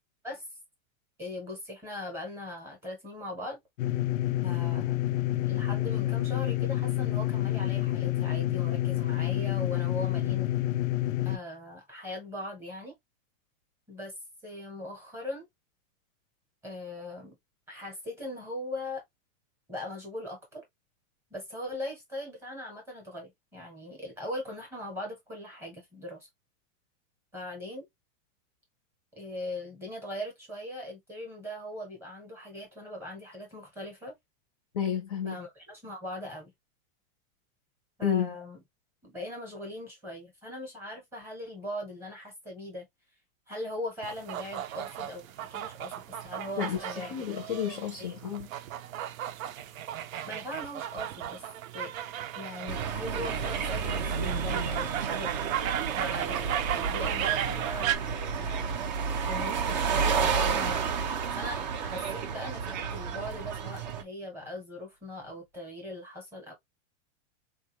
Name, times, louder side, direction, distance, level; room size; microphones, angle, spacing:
voice 1, 1.2-3.6 4.4-5.0 5.5-10.5 11.2-12.9 13.9-14.1 14.4-15.5 16.6-17.4 17.7-19.0 19.7-20.6 21.3-26.3 27.3-27.9 29.2-34.1 35.2-36.5 38.0-38.6 39.0-42.9 43.5-47.2 47.5-47.6 48.0-48.2 50.3-51.4 51.7-51.9 52.3-55.3 55.9-57.9 58.4-60.9 61.3-66.5, left 1 dB, 5° right, 0.8 m, -40 dB
Quiet Car Motor, 3.8-11.4, left 14 dB, 80° left, 0.6 m, -28 dB
voice 2, 34.7-35.4 38.0-38.3 46.6-48.5, left 8 dB, 30° left, 0.5 m, -31 dB
sound 1, 44.0-58.0, right 11 dB, 90° right, 0.7 m, -35 dB
sound 2, 52.7-64.0, right 6 dB, 35° right, 0.4 m, -31 dB
3.7 x 2.2 x 2.8 m
supercardioid pair, 175°, 40 cm